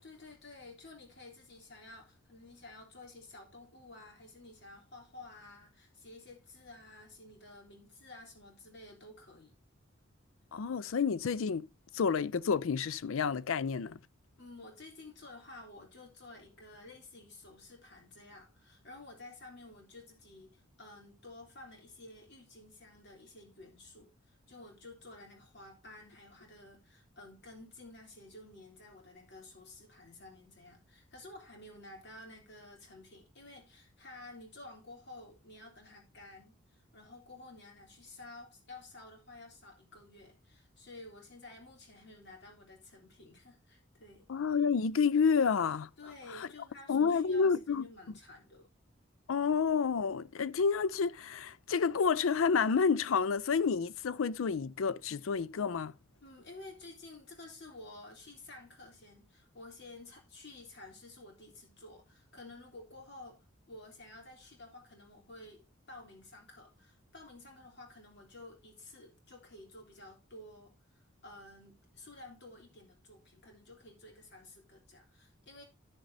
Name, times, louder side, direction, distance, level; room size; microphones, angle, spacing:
voice 1, 0.0-9.5 14.4-44.3 46.0-48.7 56.2-75.6, left 2 dB, 55° left, 3.2 m, -52 dB
voice 2, 10.5-11.7 11.9-14.0 44.3-45.9 46.3-46.5 46.9-47.8 49.3-55.9, left 5 dB, 80° left, 0.5 m, -29 dB
12.5 x 7.2 x 2.7 m
head